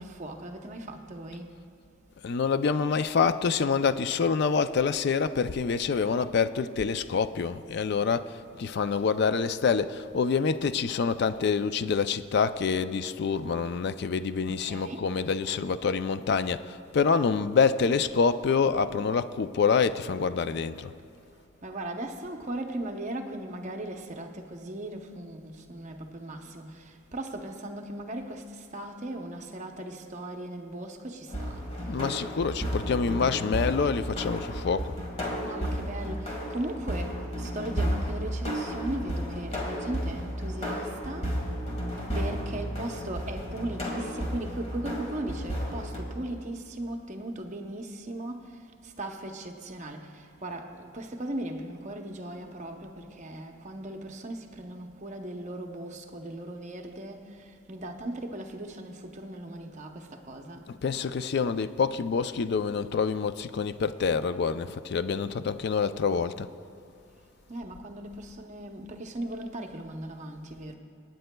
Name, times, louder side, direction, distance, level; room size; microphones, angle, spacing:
voice 1, 0.0-1.6 14.4-15.1 21.6-32.1 35.4-41.4 42.1-60.7 67.5-70.7, right 1 dB, 35° right, 0.7 m, -38 dB
voice 2, 2.2-20.9 31.9-35.0 60.8-66.5, left 5 dB, 50° left, 0.3 m, -26 dB
sound 1, 31.3-46.0, equal, 30° left, 1.7 m, -33 dB
26.5 x 9.2 x 2.2 m
head